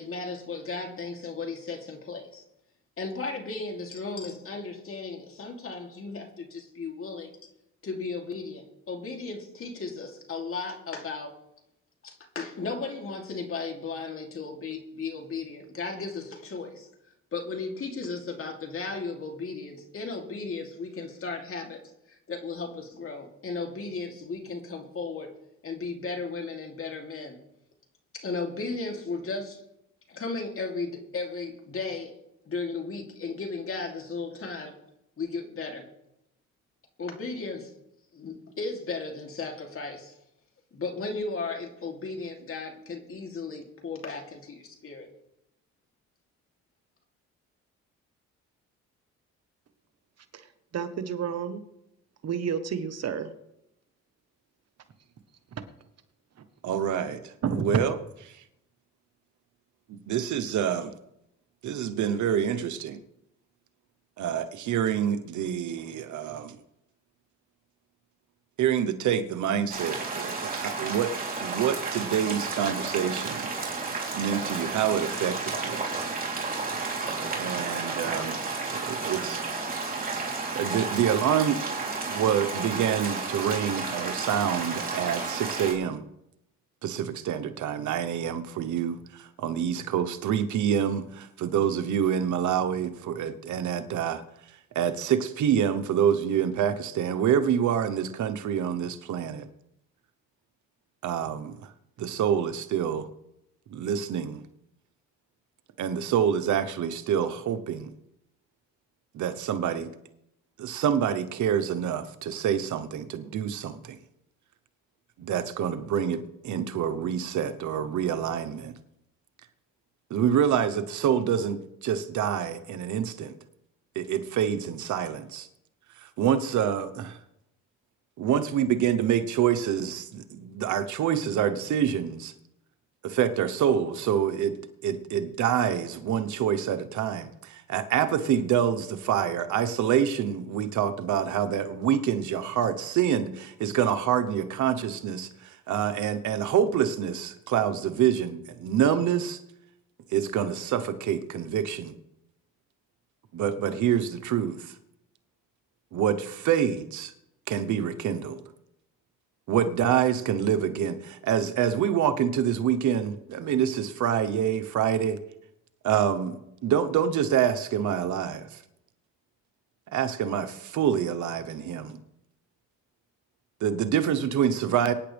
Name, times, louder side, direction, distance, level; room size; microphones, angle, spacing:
voice 1, 0.0-2.4 3.0-7.3 7.8-11.3 12.0-16.9 17.3-21.8 22.1-25.3 25.6-27.4 28.1-29.6 30.1-32.1 32.4-34.7 35.2-35.9 37.0-37.7 38.1-40.2 40.7-45.1, left 4 dB, 45° left, 3.0 m, -35 dB
voice 2, 50.7-51.6 52.2-53.3 57.4-57.8, right 7 dB, 55° right, 1.3 m, -29 dB
voice 3, 56.6-57.9 58.3-58.4 59.9-60.9 61.6-63.0 64.2-66.6 68.6-71.1 71.4-73.5 74.1-75.8 77.4-79.5 80.5-81.6 82.1-86.0 86.8-94.2 94.7-99.5 101.0-101.6 102.0-103.1 103.7-104.4 105.8-107.9 109.1-109.9 110.6-114.0 115.2-118.7 120.1-123.3 123.9-125.5 126.0-127.2 128.2-132.3 133.0-134.6 134.8-149.4 150.1-152.0 153.3-154.7 155.9-157.1 157.5-158.4 159.5-165.2 165.8-168.6 169.9-172.0 173.6-174.9, right 9 dB, 75° right, 1.0 m, -26 dB
sound 1, 69.7-85.7, right 3 dB, 30° right, 3.5 m, -32 dB
23.5 x 9.7 x 3.5 m
cardioid pair, 90°, 30 cm